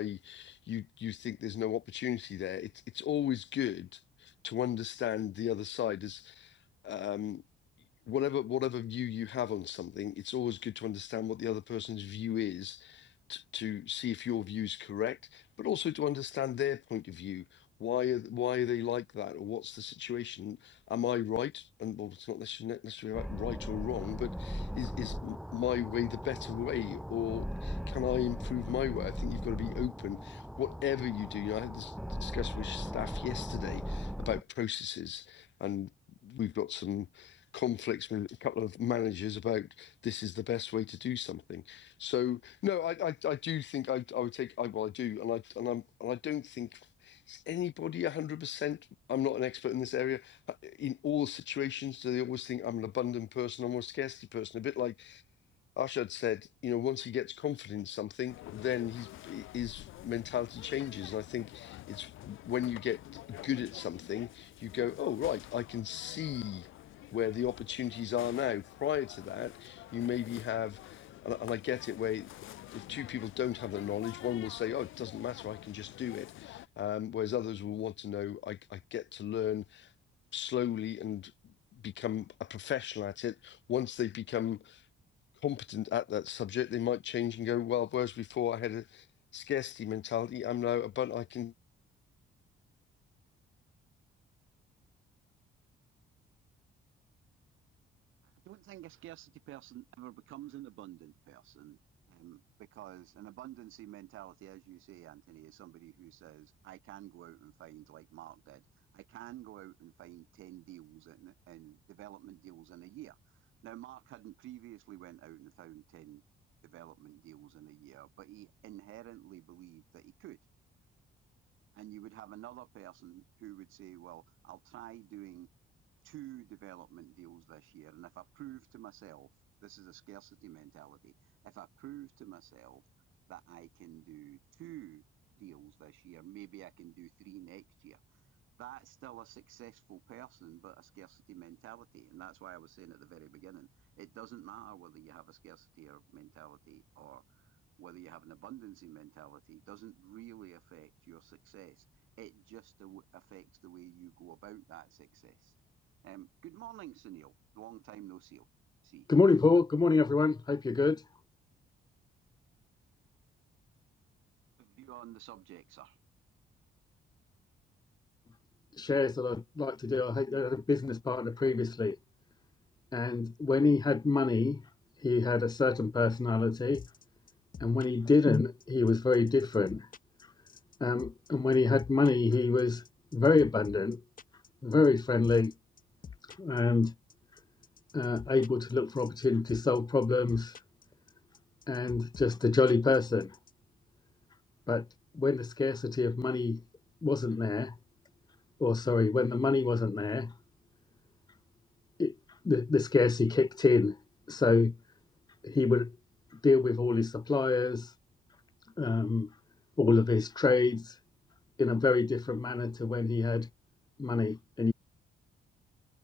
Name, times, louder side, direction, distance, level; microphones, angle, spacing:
voice 1, 0.0-6.5 6.8-7.4 8.1-17.4 17.8-35.9 36.2-55.2 55.8-63.0 63.3-66.7 67.1-72.3 72.7-79.9 80.3-81.3 81.8-84.8 85.4-89.0 89.3-91.5, left 11 dB, 65° left, 1.9 m, -35 dB
sound 1, 23.1-34.4, equal, ahead, 1.8 m, -39 dB
sound 2, 58.3-76.7, left 16 dB, 85° left, 1.6 m, -49 dB
voice 2, 98.2-101.8 102.1-108.6 108.9-116.2 116.6-120.4 121.7-125.5 126.0-129.3 129.6-131.1 131.4-132.8 133.3-135.0 135.4-138.0 138.6-143.7 144.0-151.8 152.2-155.5 156.0-158.5 158.8-159.1 164.6-166.0, right 15 dB, 90° right, 3.8 m, -50 dB
voice 3, 159.1-161.0 168.8-172.0 172.9-174.6 175.0-176.8 177.6-179.9 180.8-182.8 183.1-184.0 184.6-185.5 186.4-186.9 187.9-190.6 191.7-193.4 194.7-194.9 195.1-196.6 197.0-197.8 198.6-200.3 202.0-202.1 202.4-204.0 204.3-204.7 205.4-205.9 206.4-207.9 208.8-209.3 209.8-211.0 211.6-213.5 214.0-214.7, left 4 dB, 20° left, 0.8 m, -27 dB
sound 3, 176.7-193.5, left 7 dB, 45° left, 1.9 m, -48 dB
cardioid pair, 90°, 20 cm